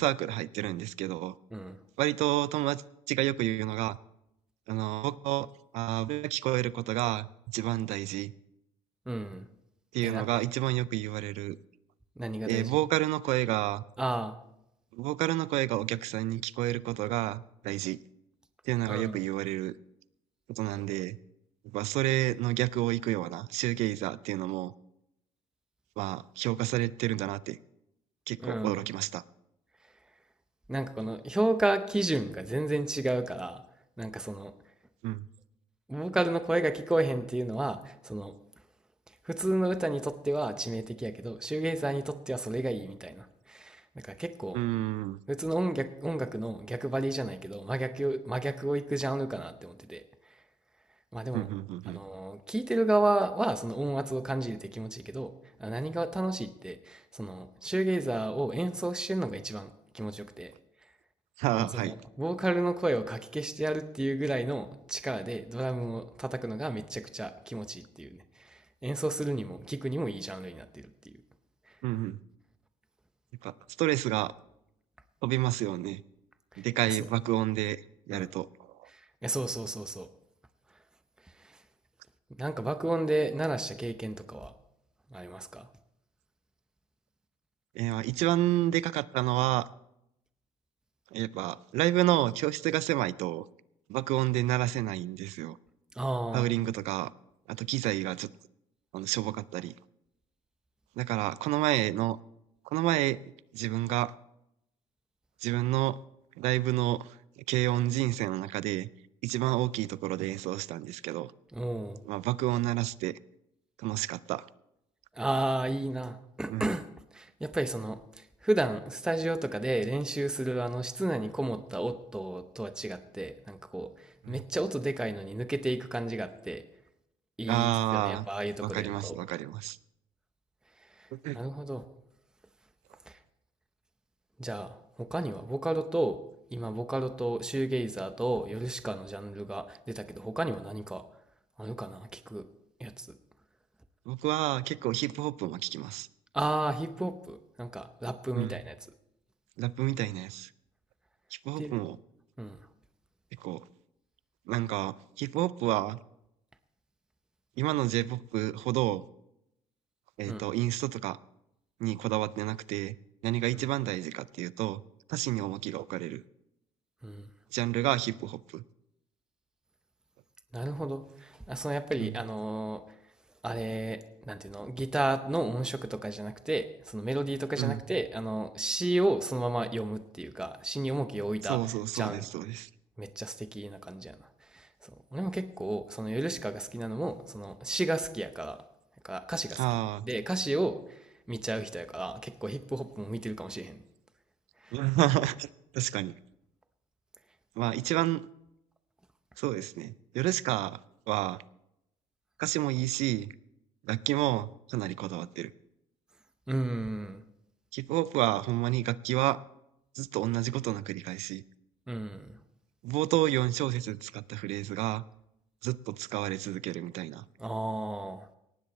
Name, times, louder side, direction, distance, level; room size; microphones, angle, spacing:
voice 1, 0.0-1.3 2.0-2.8 3.1-4.0 4.7-5.5 5.7-8.3 9.9-11.6 12.4-13.8 14.9-18.0 18.7-19.7 20.5-21.2 21.7-24.7 26.0-27.6 28.3-29.2 35.0-35.3 44.5-45.2 51.3-52.0 61.4-61.9 71.8-72.2 73.4-74.3 75.2-76.0 76.6-77.8 78.1-78.5 78.8-78.9 87.7-89.7 91.1-93.5 93.9-95.6 96.3-97.1 97.5-98.3 98.9-99.7 101.0-102.2 102.7-103.2 103.5-104.1 105.4-106.0 106.4-107.1 107.5-108.9 109.2-111.3 112.1-113.2 113.8-114.5 116.5-116.7 124.2-124.4 127.5-128.3 128.6-129.8 131.1-131.4 144.1-146.1 148.3-148.6 149.6-150.5 151.3-152.0 153.4-153.6 154.5-156.0 157.6-159.0 160.2-161.2 161.8-163.0 163.2-164.8 165.1-166.2 167.5-168.6 172.0-172.1 177.6-177.8 181.4-182.7 189.5-190.1 194.7-195.5 195.7-196.1 197.6-198.3 199.4-200.8 201.1-201.4 202.4-203.3 203.8-205.5 207.7-209.4 209.9-211.4 212.8-215.0 215.6-217.2, right 16 dB, 85° right, 0.4 m, -30 dB
voice 2, 9.1-9.5 10.0-10.4 12.2-12.8 14.0-14.4 18.9-19.2 28.4-28.8 30.7-33.6 34.0-34.5 35.9-38.3 39.2-44.6 45.3-50.4 51.1-51.5 51.9-55.3 55.6-60.5 61.5-71.1 71.7-71.8 76.5-77.0 78.1-78.3 78.9-80.1 81.4-81.6 82.4-84.5 85.1-85.7 95.9-96.5 111.5-112.0 115.1-116.8 117.1-126.6 127.4-129.2 130.8-131.1 131.3-131.9 133.1-133.2 134.4-136.2 136.5-141.1 141.6-142.5 142.8-143.2 146.3-148.8 151.6-151.7 152.4-152.6 160.3-160.4 167.0-167.3 170.5-172.9 173.4-181.6 181.9-182.3 183.0-188.6 189.0-189.6 190.0-193.8 194.6-194.8 206.5-207.2 211.9-212.4 217.4-218.3, right 1 dB, 5° right, 0.7 m, -32 dB
18.5 x 15.0 x 3.2 m
cardioid pair, 120°, 11 cm